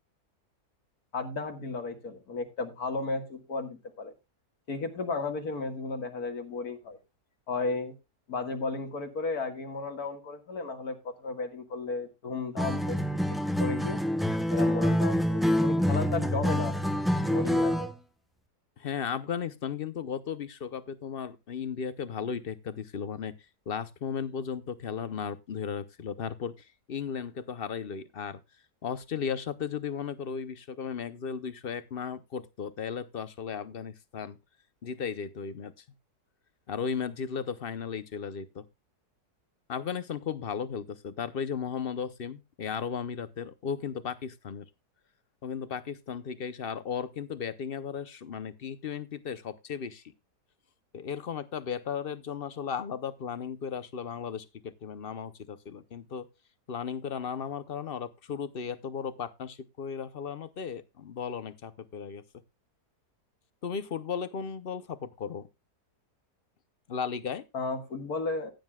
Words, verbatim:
হাড্ডাহাড্ডি লড়াই চলে, মানে একটা ভালো ম্যাচ উপহার দিতে পারে। সেই ক্ষেত্রে বাংলাদেশের ম্যাচগুলো দেখা যায় যে বোরিং হয়। হয় বাজে বোলিং করে করে আগে মোরাল ডাউন করে ফেলে, না হলে প্রথমে ব্যাটিং করলে ধুমধাম করে খেলাটা জমে না। হ্যাঁ, আফগানিস্তান কিন্তু গত বিশ্বকাপে তোমার ইন্ডিয়াকে ভালোই টেক্কা দিছিল, মানে লাস্ট মোমেন্ট পর্যন্ত খেলার নার্ভ ধরে রাখছিল। তারপর ইংল্যান্ডকে তো হারাইলই। আর অস্ট্রেলিয়ার সাথে যদি মনে করো ওই বিশ্বকাপে ম্যাক্সওয়েল দুইশো এক না করতো, তাহলে তো আসলে আফগানিস্তান জিতাই যেত ওই ম্যাচ। আর ওই ম্যাচ জিতলে তো ফাইনালেই চলে যেত। আফগানিস্তান খুব ভালো খেলতেছে। তারপরে এই যে মোহাম্মদ ওসিম, এই আরব আমিরাতের, ও কিন্তু পাকিস্তানের, ও কিন্তু পাকিস্তান থেকে এসে, আর ওর কিন্তু ব্যাটিং এভারেজ মানে টি টোয়েন্টিতে সবচেয়ে বেশি। তো এরকম একটা ব্যাটারের জন্য আসলে আলাদা প্ল্যানিং করে আসলে বাংলাদেশ ক্রিকেট টিমের নামা উচিত ছিল, কিন্তু প্ল্যানিং করে না নামার কারণে ওরা শুরুতে এত বড় পার্টনারশিপ করে ফেলানোতে দল অনেক চাপে পড়ে গেছে। তুমি ফুটবলে কোন দল সাপোর্ট করো লা লিগায়? আহ ফুটবলে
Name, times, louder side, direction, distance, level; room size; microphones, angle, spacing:
voice 1, 1.1-4.1 4.7-7.0 7.5-7.9 8.3-13.0 13.6-14.0 14.5-17.9 67.5-68.5, left 3 dB, 70° left, 2.2 m, -34 dB
Acoustic guitar, 12.6-18.0, equal, ahead, 0.4 m, -26 dB
voice 2, 18.8-23.3 23.7-28.4 28.8-34.4 34.8-35.7 36.7-38.7 39.7-44.7 45.4-50.0 50.9-56.3 56.7-62.2 63.6-65.5 66.9-67.5, left 7 dB, 50° left, 0.7 m, -35 dB
15.5 x 9.4 x 2.3 m
omnidirectional pair, 1.7 m